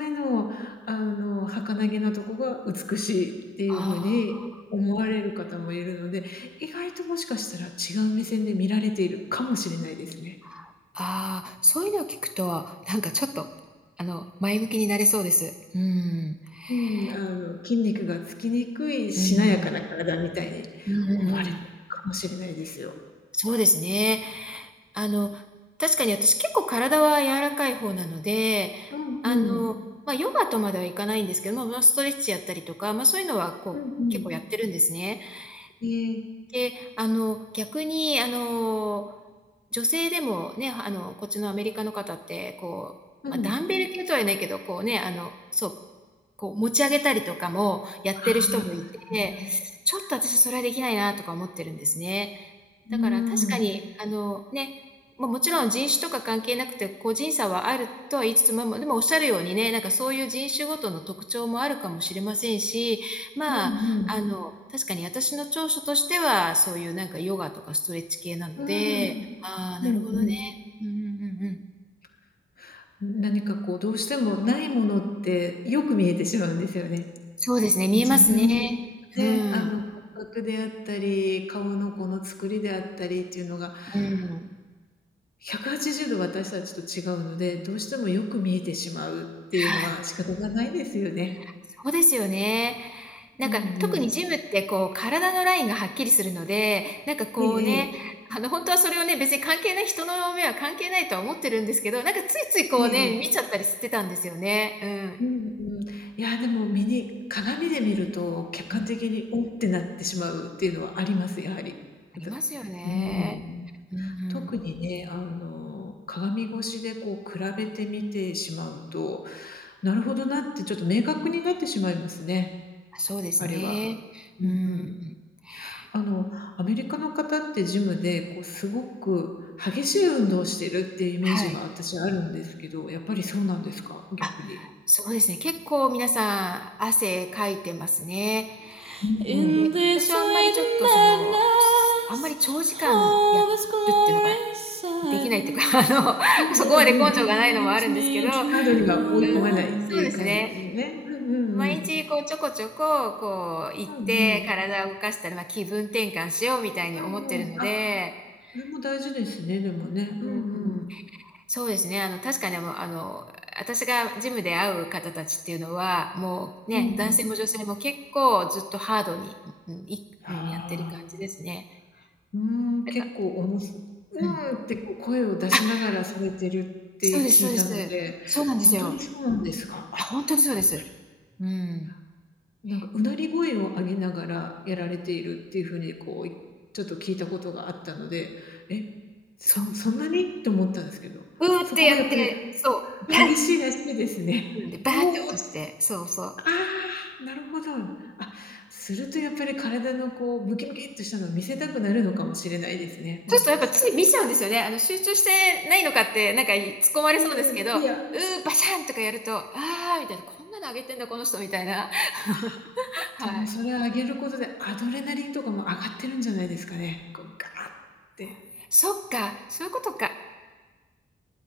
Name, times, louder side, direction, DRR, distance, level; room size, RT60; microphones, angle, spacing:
voice 1, 0.0-4.4 4.7-10.3 16.7-21.5 21.9-22.9 28.9-29.7 33.7-34.3 35.8-36.2 43.2-43.6 48.2-48.6 49.1-49.5 52.9-53.6 63.5-64.1 68.6-69.3 69.8-70.3 72.6-77.1 78.0-78.7 79.1-79.8 80.1-84.2 85.4-91.3 93.4-94.1 97.4-97.9 102.8-103.1 105.2-111.7 112.2-112.3 112.6-113.7 114.0-122.5 123.4-123.8 124.4-125.0 125.5-134.6 139.0-139.6 146.4-147.1 148.2-151.9 153.9-154.4 156.9-157.7 158.5-160.9 166.7-167.2 170.2-171.0 172.3-173.7 174.1-176.7 177.0-180.6 182.6-186.3 186.7-188.8 189.4-191.2 191.7-192.3 193.1-194.5 194.8-195.3 196.4-203.4 207.1-208.3 212.3-212.6 213.2-217.7 218.2-218.3, left 3 dB, 45° left, 6 dB, 1.4 m, -28 dB
voice 2, 3.7-4.2 10.4-13.5 14.0-17.1 19.1-19.7 20.9-21.6 23.3-25.4 25.8-28.9 29.2-29.8 30.1-33.8 34.1-35.7 36.5-39.1 39.7-42.9 43.3-45.7 46.4-52.5 53.0-54.7 55.2-69.1 69.4-70.5 70.8-71.6 77.4-78.7 79.1-79.7 83.9-84.5 89.5-89.9 91.8-105.2 108.7-108.9 112.1-113.4 113.9-114.5 122.9-125.1 125.4-125.9 131.2-131.6 134.2-139.0 139.6-139.7 140.0-143.5 143.9-144.4 145.1-148.8 149.2-149.5 149.9-150.6 151.5-158.1 158.4-158.6 160.2-163.2 163.6-170.0 170.3-171.6 174.2-174.4 175.5-176.0 177.1-177.9 178.3-178.9 179.9-180.9 181.4-181.9 189.5-189.6 191.4-192.3 192.6-193.3 194.6-196.4 203.3-207.8 208.1-213.5 218.7-220.1, left 1 dB, 5° right, 8 dB, 0.8 m, -26 dB
sound 1, 138.9-145.9 146.6-150.3, right 3 dB, 30° right, 0.9 m, -23 dB
19.5 x 11.5 x 3.5 m, 1.3 s
supercardioid pair, 40°, 21 cm